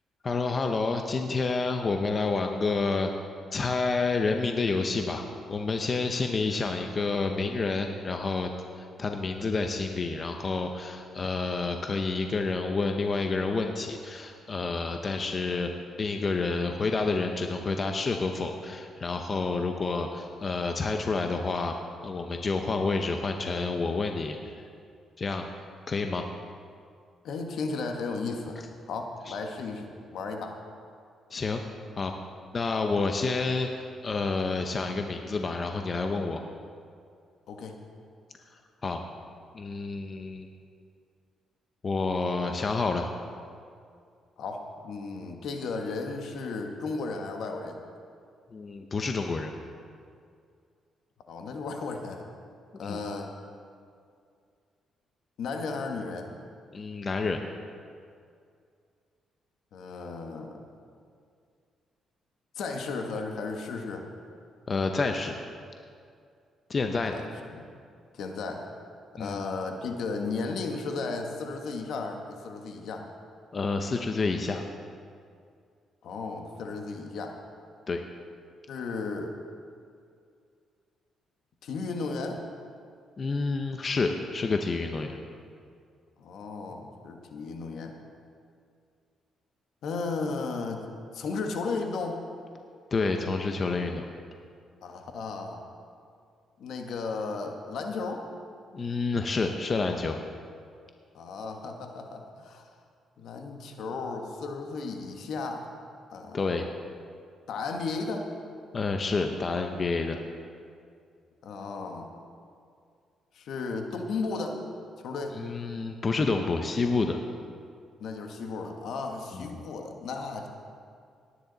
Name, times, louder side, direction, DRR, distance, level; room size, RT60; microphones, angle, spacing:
voice 1, 0.2-3.1 3.5-8.5 8.8-15.7 16.0-21.7 22.0-24.6 25.2-25.4 25.9-26.2 29.3-29.4 31.3-31.6 32.0-32.1 32.5-36.4 38.8-39.0 39.5-40.5 41.8-43.1 48.5-49.5 52.8-53.0 56.7-57.4 64.7-65.4 66.7-67.2 69.2-69.4 73.5-74.6 77.9-78.0 83.2-85.2 92.9-94.1 98.7-100.2 106.3-106.7 108.7-110.2 115.3-117.2 119.3-119.6, left 3 dB, 40° left, 4 dB, 0.8 m, -29 dB
voice 2, 27.2-28.6 28.9-30.6 37.5-37.8 44.4-47.8 51.3-52.3 52.7-53.3 55.4-56.3 59.7-60.6 62.5-64.1 67.1-67.7 68.1-68.7 69.1-73.1 76.0-77.4 78.7-79.3 81.6-82.4 86.2-88.0 89.8-90.9 91.1-92.2 94.8-95.6 96.6-98.2 101.1-102.7 103.2-105.7 106.1-106.4 107.5-108.3 111.4-112.1 113.3-114.6 115.0-115.4 118.0-120.5, left 4 dB, 70° left, 4 dB, 1.4 m, -34 dB
18.0 x 9.9 x 4.0 m, 2.3 s
cardioid pair, 90°, 0 cm